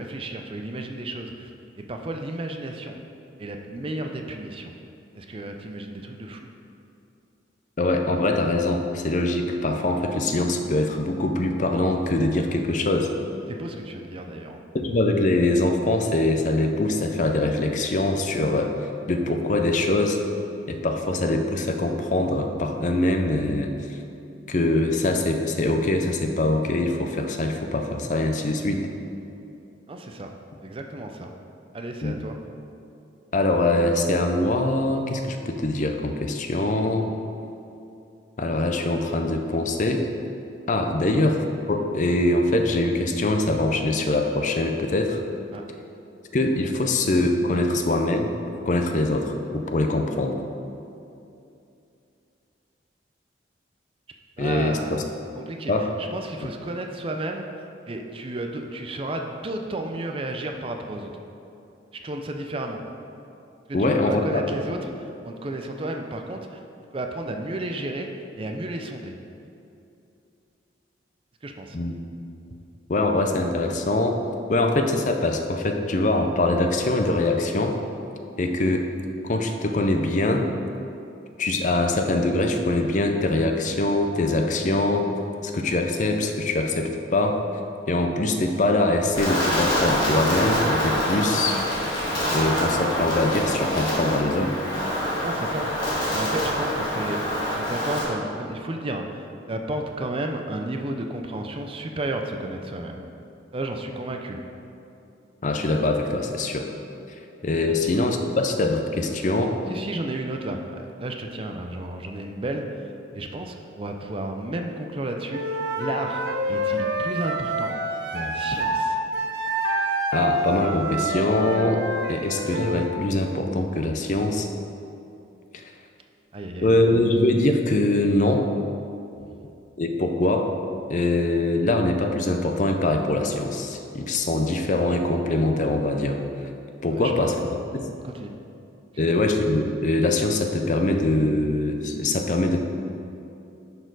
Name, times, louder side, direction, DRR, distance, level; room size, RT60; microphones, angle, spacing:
voice 1, 0.0-3.0 3.4-4.7 5.1-6.4 13.5-14.6 29.9-30.3 30.6-31.3 31.7-32.4 45.5-45.6 54.4-55.1 55.4-61.1 61.9-62.8 63.7-66.6 66.9-69.2 71.4-71.8 95.2-97.2 97.6-103.1 103.5-104.4 107.7-107.8 109.7-117.8 118.1-119.0 126.3-126.8 137.0-137.3 137.7-137.8 138.0-138.3 138.9-139.1, right 1 dB, 30° right, 4 dB, 0.5 m, -32 dB
voice 2, 7.8-13.1 14.7-18.7 19.1-20.2 20.7-24.0 24.5-28.9 32.0-32.2 33.3-37.1 38.4-40.0 40.7-45.2 46.3-48.3 48.7-50.4 54.4-55.0 55.7-55.9 63.7-64.5 71.7-71.9 72.9-74.2 74.5-77.8 78.4-78.9 79.2-80.5 81.4-85.1 85.4-87.4 87.9-91.6 92.3-94.6 105.4-106.7 107.4-109.6 120.1-121.8 122.1-124.5 125.5-125.6 126.6-128.5 129.8-130.5 130.9-136.2 136.8-137.3 137.7-137.9 139.0-142.6, left 2 dB, 40° left, 5 dB, 0.5 m, -23 dB
Wind, 89.2-98.0, equal, 25° left, 1.8 m, -25 dB
Wind instrument woodwind instrument, 115.3-118.8 119.1-122.9, right 1 dB, 65° right, 0.7 m, -27 dB
10.5 x 4.3 x 4.0 m, 2.7 s
head